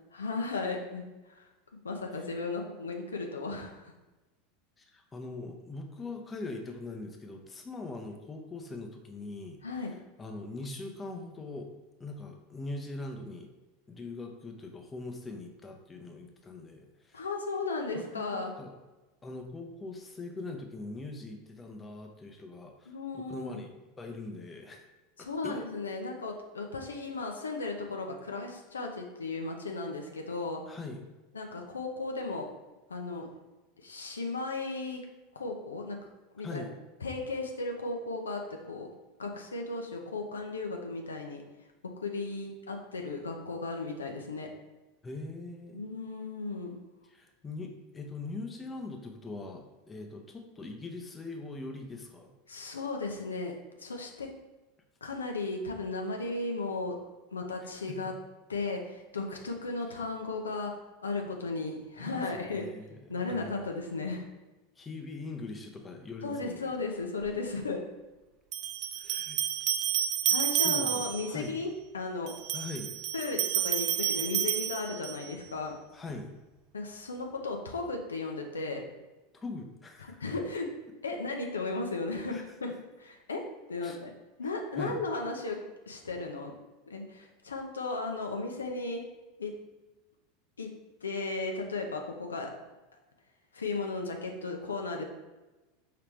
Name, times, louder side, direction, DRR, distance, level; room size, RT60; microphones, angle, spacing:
voice 1, 0.1-1.0 1.3-1.4 1.8-3.9 9.6-9.9 17.1-18.5 22.9-23.6 25.2-30.6 31.3-32.5 32.9-33.3 33.8-35.0 35.3-36.0 36.3-36.7 37.0-38.9 39.2-41.4 42.0-44.5 45.7-46.8 52.5-54.3 55.0-57.0 57.3-58.1 58.5-60.7 61.0-62.7 63.1-64.2 66.2-67.8 70.3-71.7 71.9-72.3 73.1-75.7 76.7-78.8 80.0-80.7 81.0-83.4 83.7-84.1 84.4-85.6 85.9-86.5 86.9-89.0 89.4-89.5 90.6-90.7 91.0-92.5 93.5-95.0, left 3 dB, 90° left, 2 dB, 0.5 m, -35 dB
voice 2, 4.8-11.7 12.0-13.5 13.9-17.3 17.9-18.7 19.2-23.7 24.0-24.9 25.2-25.6 30.7-31.0 36.4-36.7 45.0-45.9 47.1-52.3 57.6-58.1 62.0-63.7 64.8-66.7 69.0-69.4 69.7-69.8 70.6-71.6 72.5-72.9 75.9-76.3 79.3-80.2 82.3-82.4 83.8-84.0 84.7-85.0, left 3 dB, 20° left, 3 dB, 0.7 m, -42 dB
sound 1, 67.2-67.3 68.5-71.3 72.3-75.3, right 11 dB, 45° right, 0.3 m, -30 dB
4.8 x 2.9 x 3.4 m, 1.1 s
hypercardioid pair, 85°, 0 cm